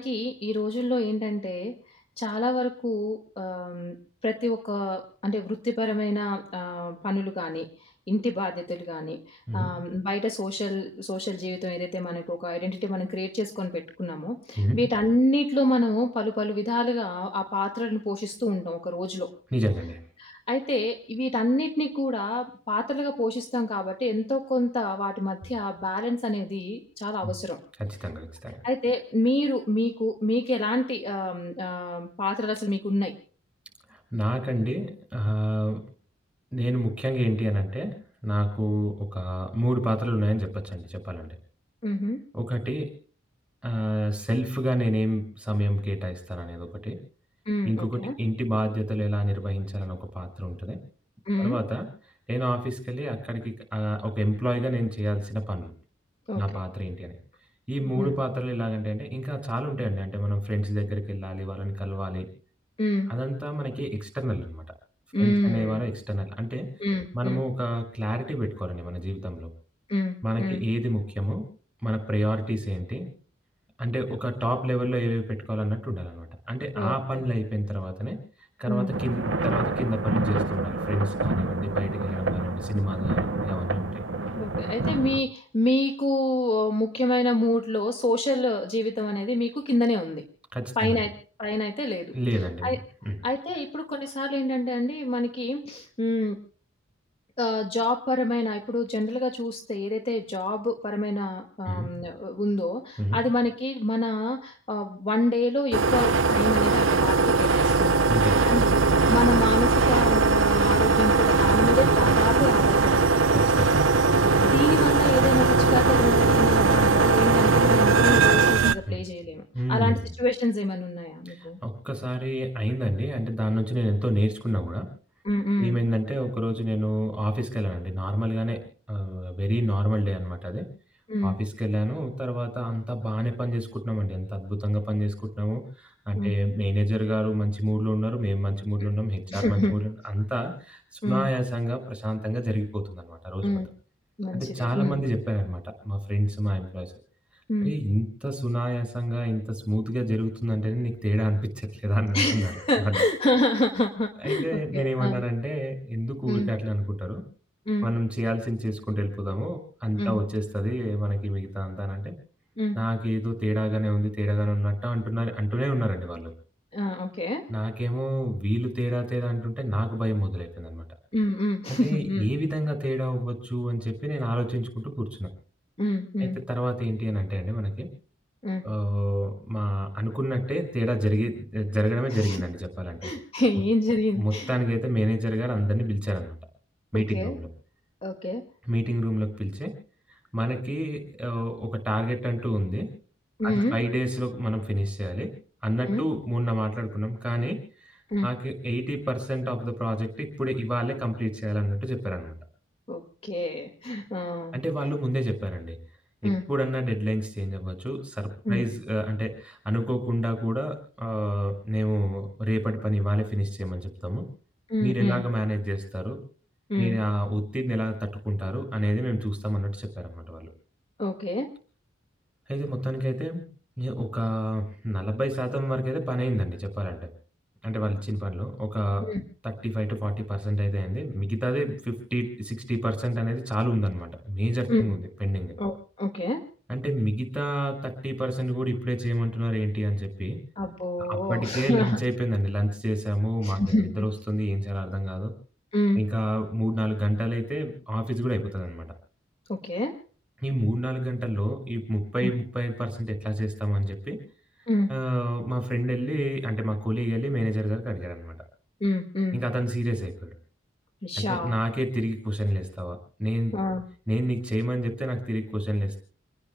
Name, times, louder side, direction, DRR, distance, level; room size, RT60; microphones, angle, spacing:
voice 1, 0.0-1.7 2.2-4.0 4.2-19.3 20.2-27.6 28.6-33.1 41.8-42.2 47.5-48.1 51.3-51.6 56.3-56.4 57.8-58.2 62.8-63.1 65.1-65.8 66.8-67.4 69.9-70.7 76.8-77.3 78.7-78.9 84.3-90.2 90.8-91.1 91.4-92.1 92.6-92.8 93.2-96.4 97.4-108.1 108.5-108.6 109.1-113.2 114.2-119.4 119.7-121.6 125.2-125.8 131.1-131.4 136.2-136.3 138.8-138.9 139.3-139.7 141.0-141.3 143.4-143.7 144.2-145.0 147.5-147.7 152.1-155.2 156.3-156.5 157.7-157.9 160.0-160.2 162.6-162.8 166.7-167.4 171.1-172.3 175.8-176.4 178.4-178.6 182.1-182.4 183.0-184.5 186.9-187.4 188.0-188.4 193.4-193.8 195.8-196.0 198.1-198.3 202.9-204.6 206.2-206.4 208.5-208.6 214.7-215.2 216.7-217.0 221.0-221.5 229.0-229.2 234.7-234.9 235.6-236.4 240.6-242.0 243.4-243.9 245.7-246.0 249.5-249.9 252.2-252.3 254.7-254.9 258.8-259.4 261.0-261.5 263.5-263.8, left 1 dB, 30° left, 4 dB, 1.9 m, -27 dB
voice 2, 19.5-20.0 27.2-27.3 27.8-28.6 33.9-35.8 36.5-41.3 42.3-42.9 43.6-47.0 47.6-50.8 51.4-51.9 52.3-55.7 56.3-57.1 57.7-62.3 63.1-64.6 65.2-66.7 67.1-69.5 70.2-71.4 71.8-73.1 73.8-78.2 78.6-84.2 90.5-91.0 92.1-92.7 93.0-93.2 101.7-101.9 103.0-103.2 108.1-108.7 113.3-114.2 118.9-119.1 119.5-120.1 121.3-124.9 125.6-128.6 128.9-130.7 131.2-143.5 144.3-146.9 147.6-152.5 152.8-153.0 154.2-157.2 157.8-162.1 162.7-166.3 167.5-170.8 171.7-175.3 176.2-177.9 178.6-183.1 184.1-186.4 186.9-187.5 188.6-189.8 190.3-192.9 193.4-195.4 195.6-198.0 198.2-202.4 204.5-205.8 206.2-214.3 214.8-216.2 216.8-220.5 222.5-223.4 223.8-227.1 227.6-229.0 229.4-235.5 236.7-240.4 241.0-245.3 245.9-248.9 250.4-254.2 254.9-258.4 259.3-260.3 261.2-263.5 264.1-266.0, equal, 5° right, 3 dB, 6.0 m, -28 dB
sound 1, 78.9-85.2, right 2 dB, 75° right, 1.4 m, -28 dB
sound 2, 105.7-118.7, right 4 dB, 90° right, 1.0 m, -20 dB
29.5 x 20.5 x 2.2 m, 0.43 s
head